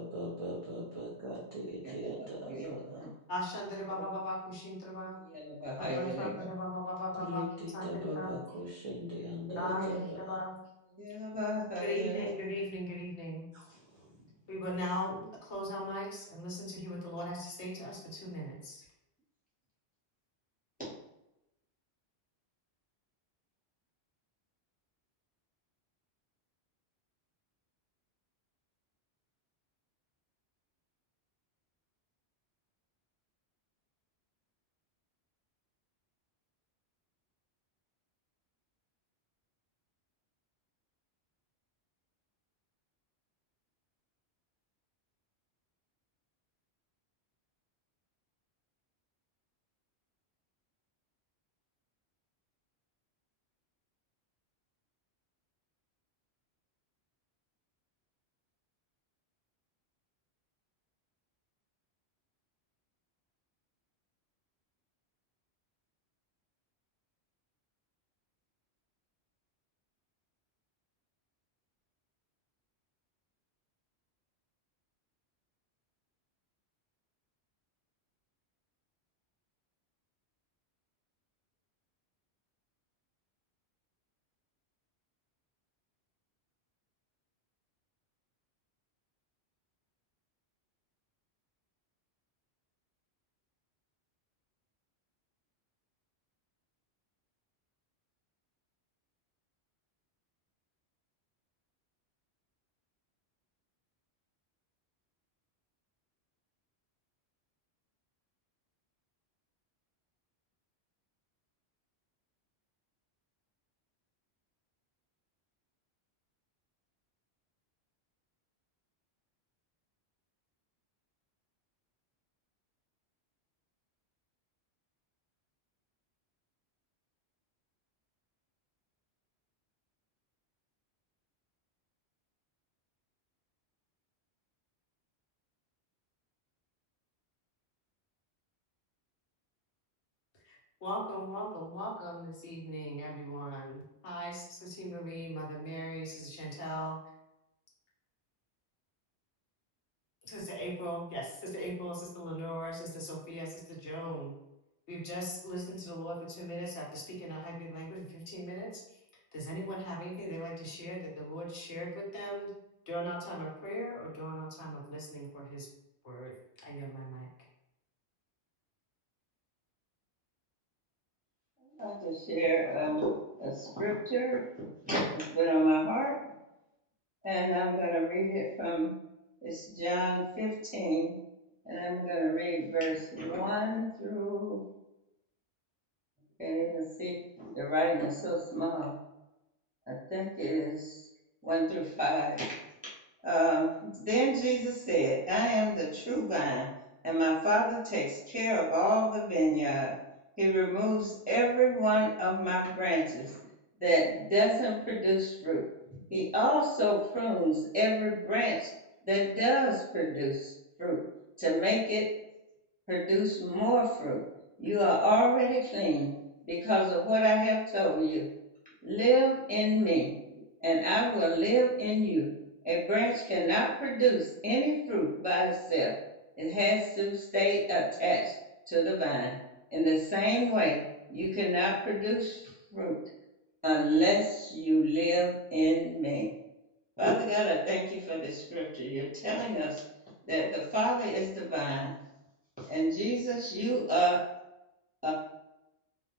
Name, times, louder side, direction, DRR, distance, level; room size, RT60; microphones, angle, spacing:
voice 1, 0.0-3.1 7.2-10.4 13.5-14.3, equal, 40° right, -6 dB, 0.5 m, -41 dB
voice 2, 1.8-3.1 3.9-4.0 5.3-6.4 8.3-8.4 9.5-10.0 10.9-12.3 171.6-173.1 173.4-176.2 177.2-178.9 179.4-181.2 181.6-184.6 186.4-189.0 189.9-191.1 191.4-192.6 192.8-192.9 193.2-196.7 197.0-200.0 200.4-203.5 203.8-205.7 205.9-208.7 209.0-211.0 211.4-212.1 212.9-214.2 214.6-216.1 216.4-218.3 218.8-220.1 220.6-222.3 222.6-225.9 226.4-228.4 228.7-229.4 229.7-230.8 231.1-233.0 233.6-236.3 237.0-239.8 240.3-241.9 242.6-244.2 245.0-245.1, right 1 dB, 10° right, -8 dB, 0.7 m, -29 dB
voice 3, 3.3-5.1 5.8-7.5 7.7-8.3 9.6-9.8 10.2-10.6 11.8-13.5 14.5-18.8 140.5-147.0 150.2-154.3 154.9-158.8 159.3-162.5 162.9-165.7 166.0-166.3 166.6-167.3, equal, 85° left, -3 dB, 1.1 m, -39 dB
2.3 x 2.1 x 2.9 m, 0.87 s
omnidirectional pair, 1.1 m